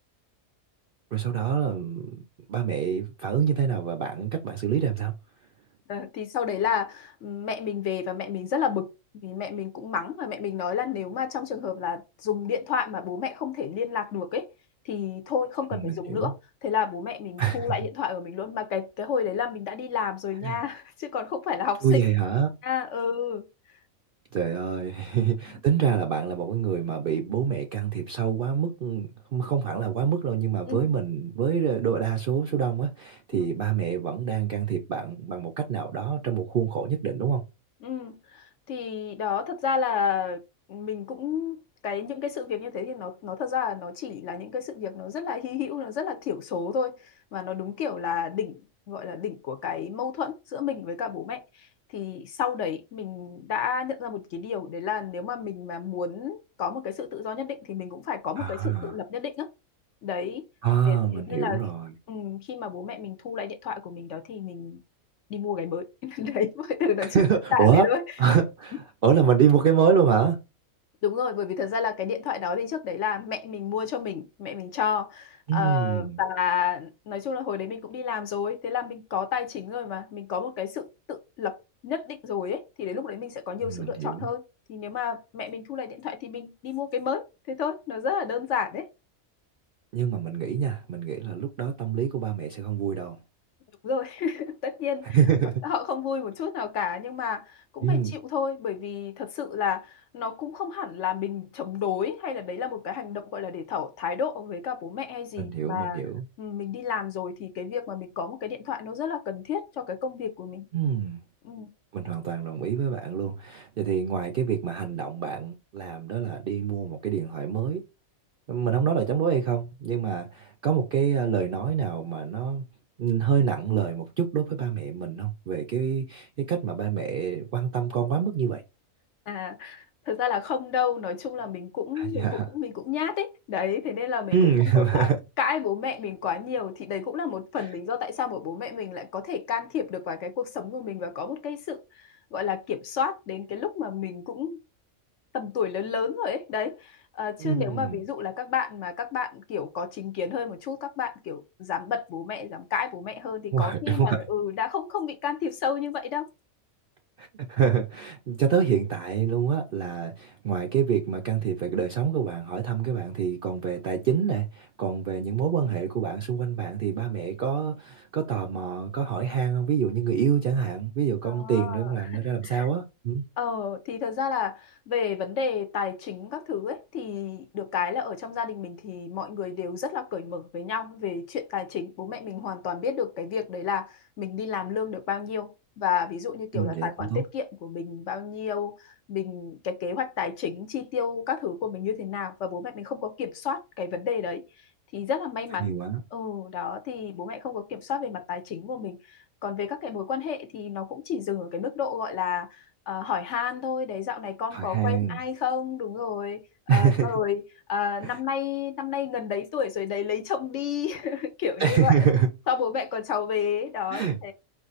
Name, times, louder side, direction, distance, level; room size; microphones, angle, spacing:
voice 1, 1.1-2.2 2.5-5.1 15.7-16.3 17.4-17.7 20.4-20.6 21.8-22.5 24.3-37.4 58.4-59.0 60.6-61.9 67.1-67.9 68.2-68.8 69.0-70.4 75.5-76.2 83.6-84.3 89.9-93.2 95.1-95.5 97.8-98.1 105.4-106.3 110.7-111.2 111.9-117.8 118.5-122.6 123.0-128.6 132.0-132.4 134.3-135.2 137.6-137.7 147.4-148.0 153.5-154.2 157.2-173.3 186.5-187.2 195.6-196.0 204.5-205.2 206.7-207.1 208.0-208.2 211.6-212.3 213.9-214.2, right 8 dB, 65° right, 0.5 m, -26 dB
voice 2, 5.9-8.9 9.1-14.5 14.8-16.3 16.6-22.0 22.6-23.4 25.2-25.3 30.7-30.9 33.3-33.5 37.8-40.4 40.7-48.6 48.9-51.7 51.9-59.5 60.0-60.4 60.8-61.6 62.1-64.8 65.3-67.2 67.5-68.0 71.0-81.6 81.8-84.4 84.7-88.9 93.8-95.2 95.6-106.0 106.4-110.7 111.4-111.7 129.3-134.4 134.7-135.1 135.4-144.6 145.3-156.3 171.2-172.7 173.4-185.5 185.8-194.4 194.9-195.7 196.1-206.4 206.7-207.4 207.7-212.0 212.5-214.3, left 7 dB, 65° left, 1.0 m, -30 dB
4.3 x 2.5 x 3.9 m
omnidirectional pair, 1.5 m